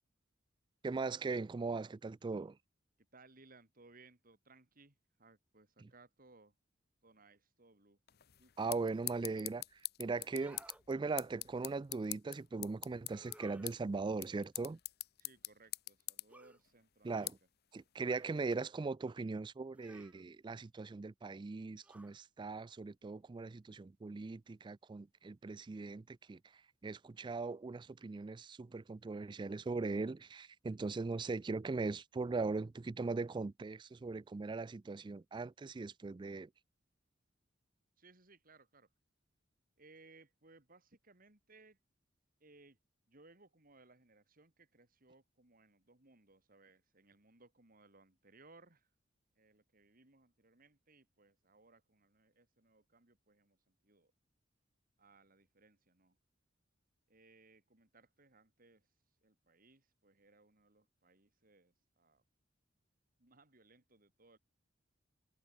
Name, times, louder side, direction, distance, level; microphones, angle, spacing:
voice 1, 0.8-2.6 5.8-5.9 8.6-14.8 17.0-17.4 17.7-36.5, right 3 dB, 25° right, 0.3 m, -40 dB
voice 2, 3.1-6.5 7.0-8.0 8.4-8.8 15.2-17.3 38.0-38.9 39.8-41.8 42.4-42.8 43.1-48.9 49.4-54.1 55.0-56.2 57.1-58.9 59.2-62.2 63.2-64.4, right 3 dB, 50° right, 3.7 m, -64 dB
sound 1, 8.1-18.6, left 17 dB, 55° left, 0.8 m, -47 dB
sound 2, 10.3-10.8 13.1-13.7 16.3-16.6 18.0-18.4 19.7-20.2 21.8-22.2, right 1 dB, 5° right, 1.4 m, -60 dB
head